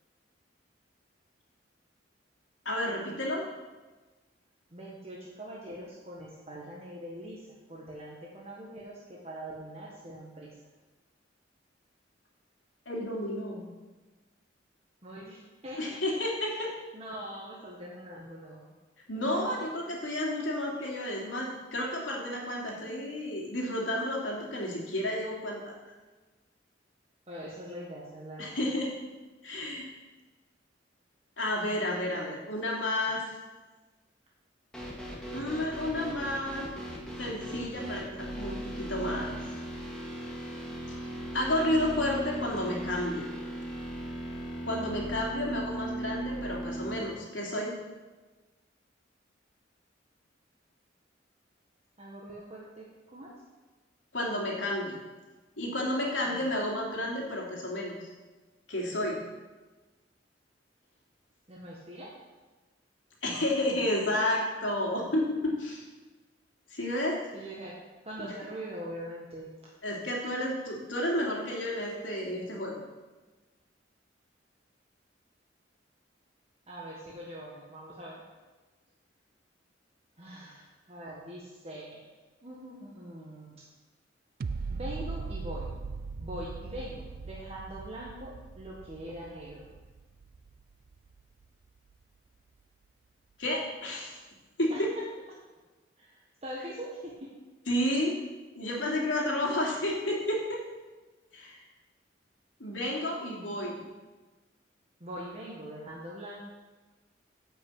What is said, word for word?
A ver, repítelo. veintiocho caballeros con espalda negra y lisa, por delante con agujeros que para dominar se dan prisa. El dominó. Muy bien. No, me estás ganando. No, yo creo que tú ya es mucho más que yo. Es más, creo que perdí la cuenta. Estoy disfrutándolo tanto que ni siquiera llevo cuenta. Bueno, eso es la idea, esa es la... A ver, a ver, a ver. Una más... Una más sencilla para estar un poquito más. Hago ruido fuerte cuando me cambio. Cuando me cambio me hago más grande, pero peso menos. ¿Qué soy? Hago ruido fuerte, ¿cómo es? Cuando me cambio. Y cuando me cambio me hago más grande, pero peso menos. ¿Qué soy? ¿Me respira? Exacto. ¿Sí ves? Cuando hace ruido, obviamente. Es que tú eres, tú, tú eres mejor que yo en este, en este juego. A ver, sigo yo. Vamos a ver. A ver, dice... Vengo y voy. Voy y vengo, dejando blanco lo que era negro. ¿Qué? ¿Está difícil? Sí, yo pensé que iba a ser más fácil. Vengo y voy. Voy y vengo, dejando blanco.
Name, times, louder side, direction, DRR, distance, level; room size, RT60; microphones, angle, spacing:
voice 1, 2.6-3.5 12.9-13.6 15.8-16.7 19.1-25.9 28.4-28.9 29.4-29.9 31.4-33.3 35.3-36.7 37.2-39.4 40.9-41.0 41.3-43.2 44.6-47.7 54.1-55.0 55.6-57.9 58.7-59.2 63.2-65.8 66.7-67.2 68.2-68.3 69.8-72.8 93.4-94.1 94.6-94.9 97.7-98.2 98.5-100.6 101.3-101.6 102.6-103.9, left 1 dB, 85° left, -2 dB, 3.0 m, -31 dB
voice 2, 4.7-10.5 15.0-16.6 16.9-18.7 19.1-19.6 27.3-28.6 31.9-32.1 52.0-53.3 56.2-56.6 61.5-62.2 67.3-67.8 68.0-69.5 76.7-78.2 80.2-82.1 82.4-83.6 84.7-85.7 86.2-89.7 94.7-95.1 96.0-97.3 105.0-106.4, equal, 35° right, -3 dB, 1.6 m, -43 dB
sound 1, 34.7-47.0, right 1 dB, 5° left, 2.2 m, -38 dB
sound 2, 84.4-91.5 91.9-92.0, right 4 dB, 50° right, 0.3 m, -40 dB
10.5 x 6.0 x 8.1 m, 1.2 s
head